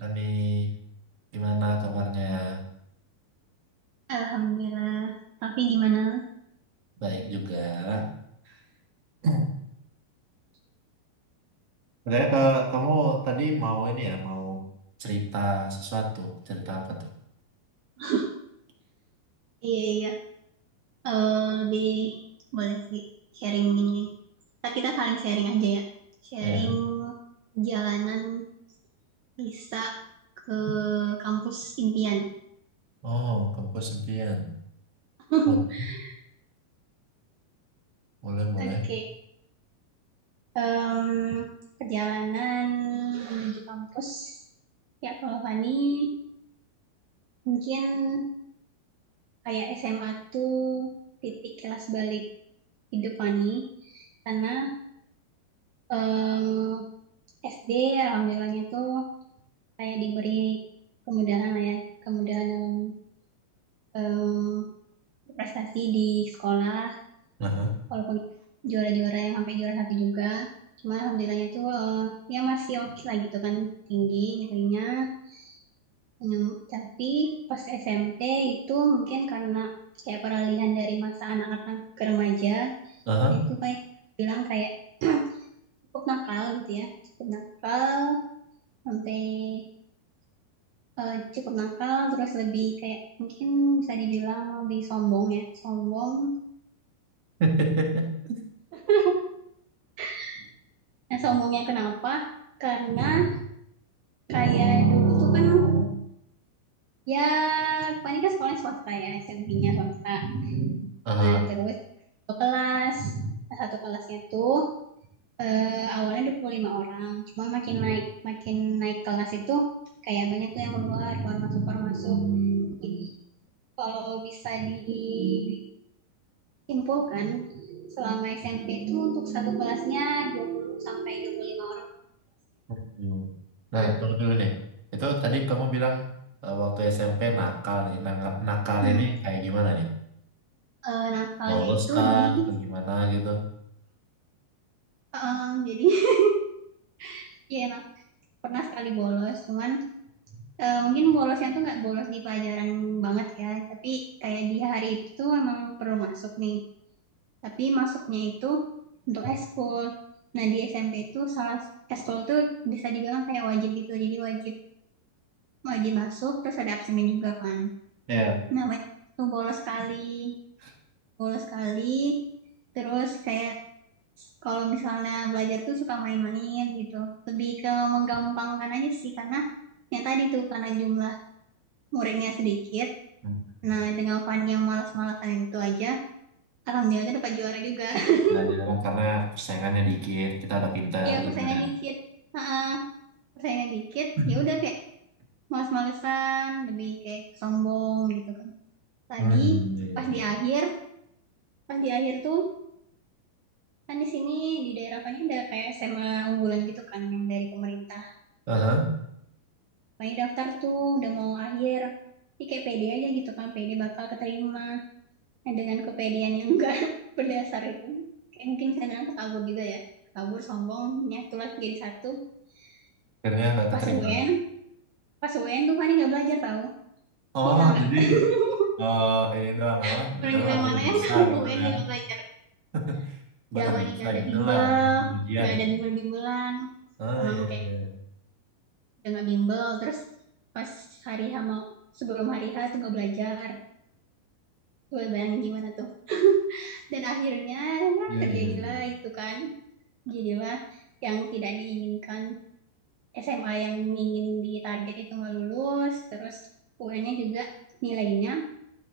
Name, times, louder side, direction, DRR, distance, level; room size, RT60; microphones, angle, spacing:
voice 1, 0.0-0.7 1.3-2.6 7.0-8.1 8.5-8.6 9.2-9.5 12.0-14.7 15.0-17.0 26.4-26.7 33.0-34.6 35.5-35.6 38.2-38.9 67.4-67.7 83.1-83.4 97.4-98.3 111.1-111.5 132.7-133.3 133.7-134.5 134.9-136.1 136.4-139.9 141.5-143.4 168.1-168.4 170.6-170.7 183.2-183.4 183.7-183.8 188.3-191.6 194.2-194.3 199.2-200.2 208.5-208.9 223.2-224.2 227.3-228.2 228.8-231.9 232.7-233.2 233.5-235.7 237.0-237.9 248.1-248.8, right 2 dB, 55° right, 1 dB, 1.7 m, -26 dB
voice 2, 4.1-5.1 5.4-6.2 18.0-18.3 19.6-20.2 21.0-22.2 22.5-23.0 23.3-24.1 24.6-25.8 26.2-27.1 27.5-28.5 29.4-29.9 30.5-32.3 35.3-36.1 38.6-39.1 40.5-41.5 41.8-44.4 45.0-46.1 47.5-48.3 49.4-50.9 51.2-52.2 52.9-54.7 55.9-56.9 57.4-59.1 59.8-60.6 61.1-62.9 63.9-64.7 65.3-67.0 67.9-68.2 68.6-70.5 70.8-75.6 76.2-79.7 80.0-83.0 83.3-83.7 84.2-84.7 85.0-85.2 85.9-86.9 87.2-88.2 88.8-89.7 91.0-96.3 98.7-99.2 100.0-100.5 101.1-102.3 102.6-103.5 104.3-106.0 107.1-110.9 111.2-111.7 112.3-114.7 115.4-119.7 120.0-123.1 123.8-125.6 126.7-131.9 133.7-134.0 138.8-139.1 140.8-142.5 145.1-146.4 147.0-147.8 148.4-149.8 150.6-156.6 157.4-158.6 159.1-160.0 160.3-164.5 165.6-167.7 168.5-168.8 169.2-170.3 171.2-172.2 172.7-173.6 174.2-179.5 179.9-181.2 181.9-182.9 183.6-186.0 186.7-188.4 191.0-192.0 192.3-192.8 193.4-194.7 195.5-198.5 199.1-199.6 200.0-200.7 201.7-202.5 203.9-208.1 210.0-211.9 212.5-214.8 215.5-218.1 218.3-219.8 220.1-222.2 222.5-222.8 223.7-224.4 225.2-226.7 227.4-228.7 229.8-232.2 233.5-235.1 235.4-236.7 237.2-237.6 239.0-240.0 240.5-241.7 241.9-243.6 244.9-249.5 250.1-252.4 253.1-256.4 256.8-257.5 257.8-258.5, right 7 dB, 80° right, 2 dB, 1.7 m, -28 dB
11.5 x 10.0 x 3.6 m, 0.74 s
omnidirectional pair, 4.5 m